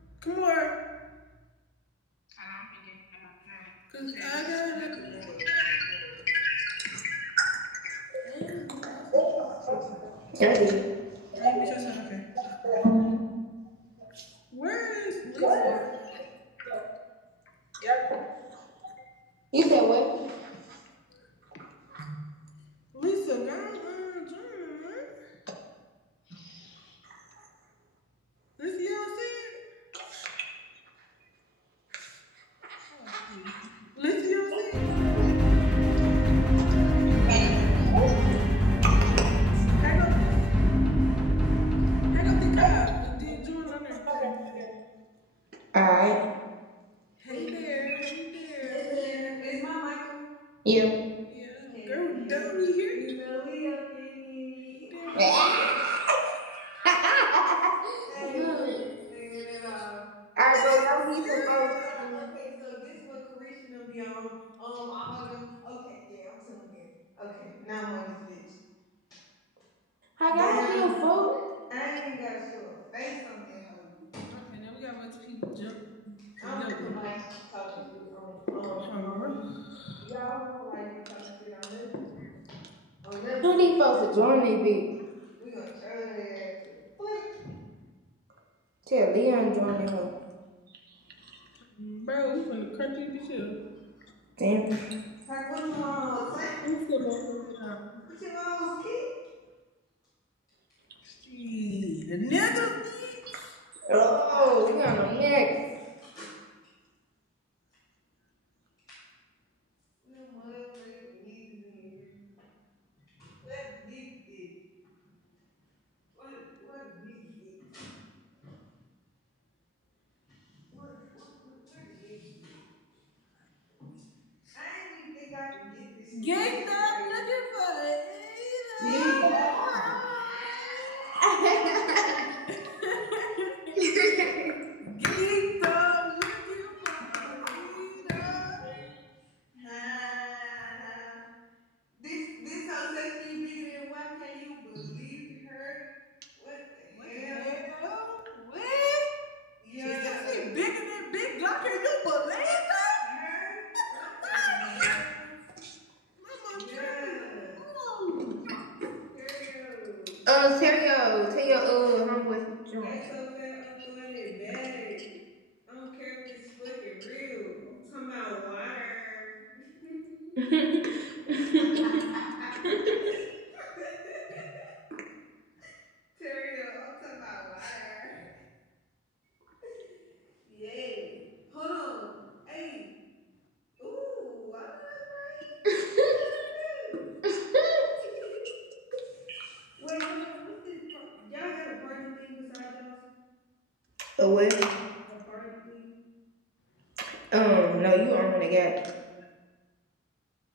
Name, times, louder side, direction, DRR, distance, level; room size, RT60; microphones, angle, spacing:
voice 1, 0.2-0.7 2.3-7.3 7.8-9.1 11.4-12.2 14.5-15.8 16.1-16.2 17.8-18.0 22.9-25.0 26.3-26.8 28.6-29.6 32.9-33.5 34.0-34.9 36.8-37.6 39.8-40.3 42.1-44.3 47.2-49.0 51.3-53.2 54.7-55.7 58.1-59.7 60.5-60.9 61.2-61.9 74.3-75.8 76.1-76.9 78.8-79.3 79.6-80.1 91.8-93.5 96.6-98.2 101.0-103.6 104.7-104.8 126.1-131.1 132.5-133.8 134.8-138.8 145.2-145.3 146.9-149.1 149.8-153.0 153.7-154.6 156.2-158.5 177.6-177.7, left 2 dB, 70° left, 3 dB, 1.3 m, -32 dB
voice 2, 8.8-10.8 11.3-12.0 12.4-13.2 14.2-14.3 15.4-15.9 16.6-16.8 17.8-18.2 18.8-18.9 19.5-20.8 21.9-22.2 29.9-30.4 32.7-32.8 33.1-33.6 34.5-34.6 34.9-35.4 36.6-36.7 37.3-38.1 38.8-39.3 42.6-42.8 44.1-44.7 45.7-46.2 47.9-48.1 50.6-50.9 55.1-58.1 58.4-58.7 60.4-61.7 62.0-62.3 70.2-71.4 83.4-84.8 88.9-90.1 94.4-94.6 103.3-103.4 103.8-105.6 128.8-130.0 131.1-132.3 133.8-134.5 137.2-137.3 144.8-144.9 154.8-154.9 155.6-155.7 158.5-158.9 160.3-162.4 162.7-162.9 170.4-172.0 172.6-173.2 174.9-175.0 185.6-186.4 186.9-187.9 188.9-189.0 189.3-189.5 194.0-194.6 197.0-198.7, right 2 dB, 55° right, 1 dB, 1.2 m, -25 dB
sound 1, 34.7-42.7, equal, 5° right, 1.7 m, -23 dB
voice 3, 47.3-47.8 48.3-50.3 51.7-52.5 52.9-55.6 56.0-57.0 58.0-60.0 60.4-61.0 61.5-64.3 64.6-68.4 70.3-70.9 71.7-74.2 76.4-79.5 80.0-82.2 82.5-82.6 83.0-83.8 85.4-87.5 93.2-93.3 94.7-94.9 95.3-96.6 98.0-99.1 104.3-104.5 106.0-106.3 110.0-112.1 113.2-114.5 116.1-117.9 118.4-118.5 120.5-122.6 123.8-123.9 124.5-127.1 128.8-129.6 130.0-132.7 133.3-133.4 134.0-134.1 136.7-137.6 137.9-139.0 139.5-141.3 141.9-145.9 146.4-147.5 149.6-150.5 153.0-155.3 156.5-157.6 159.1-160.3 162.8-165.0 165.7-170.6 171.3-172.5 173.0-173.2 173.5-174.7 175.6-175.8 176.2-178.2 179.6-180.0 180.4-181.2 181.5-182.1 182.5-182.9 183.8-185.6 186.0-187.0 188.0-188.5 189.8-192.9 195.1-195.9, equal, 20° left, -11 dB, 4.2 m, -40 dB
13.5 x 5.3 x 6.5 m, 1.3 s
head